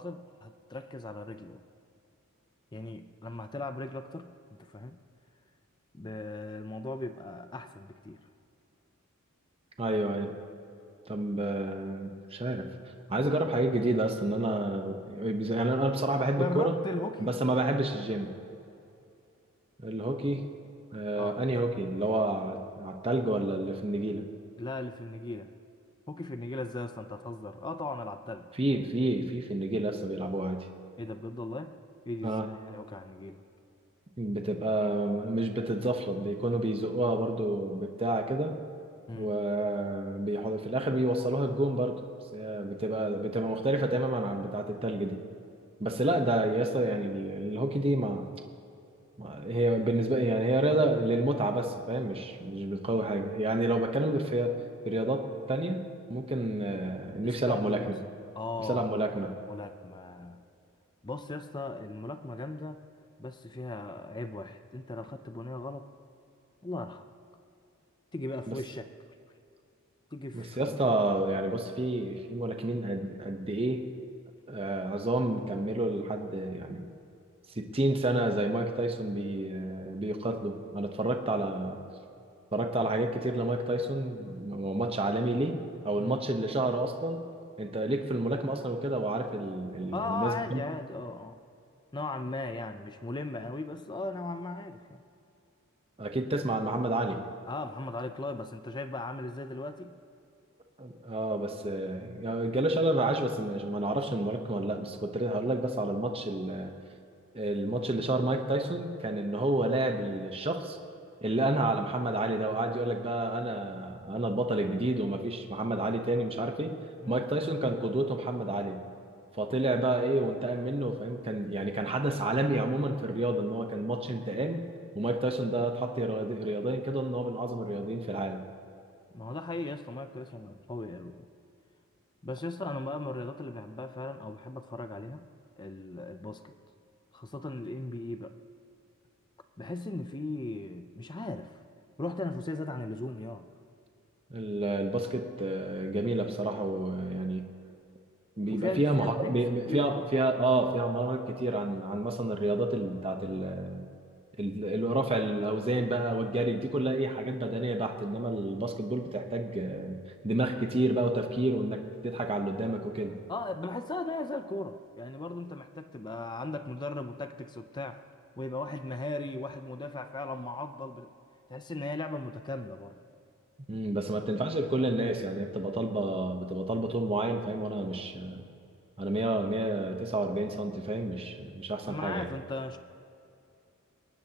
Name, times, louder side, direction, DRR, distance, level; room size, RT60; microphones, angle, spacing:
voice 1, 0.0-1.6 2.7-4.3 4.6-5.0 5.9-8.2 16.4-17.3 21.2-21.4 24.6-25.5 26.1-28.5 31.0-31.7 32.1-33.4 39.1-39.3 57.2-57.9 58.4-59.0 59.2-60.4 61.0-62.8 63.2-65.9 66.6-67.1 68.1-68.9 70.1-70.7 86.0-86.2 89.9-91.4 91.9-95.0 97.5-99.9 117.0-117.2 129.1-131.3 132.2-135.3 135.6-136.5 137.1-138.3 139.6-141.6 142.0-143.5 148.5-149.4 149.7-150.1 163.3-168.0 168.4-171.1 171.5-173.0 181.9-182.8, left 2 dB, 20° left, 9 dB, 0.5 m, -38 dB
voice 2, 9.8-10.3 11.1-12.7 13.1-16.8 17.2-18.3 19.8-20.4 20.9-24.2 28.5-30.7 32.2-32.5 34.2-38.5 39.1-42.0 42.3-45.2 45.8-48.3 49.2-54.5 54.9-58.0 58.7-59.4 68.5-68.6 70.3-73.9 74.5-76.9 77.5-81.8 82.5-85.6 85.8-87.2 87.6-90.6 96.0-97.2 100.8-106.7 107.3-110.8 111.2-116.7 117.1-118.8 119.3-124.6 124.9-128.4 144.3-147.5 148.4-153.8 154.4-163.2 173.7-178.4 179.0-182.3, right 1 dB, 25° right, 5 dB, 1.0 m, -30 dB
22.5 x 18.5 x 2.9 m, 2.6 s
head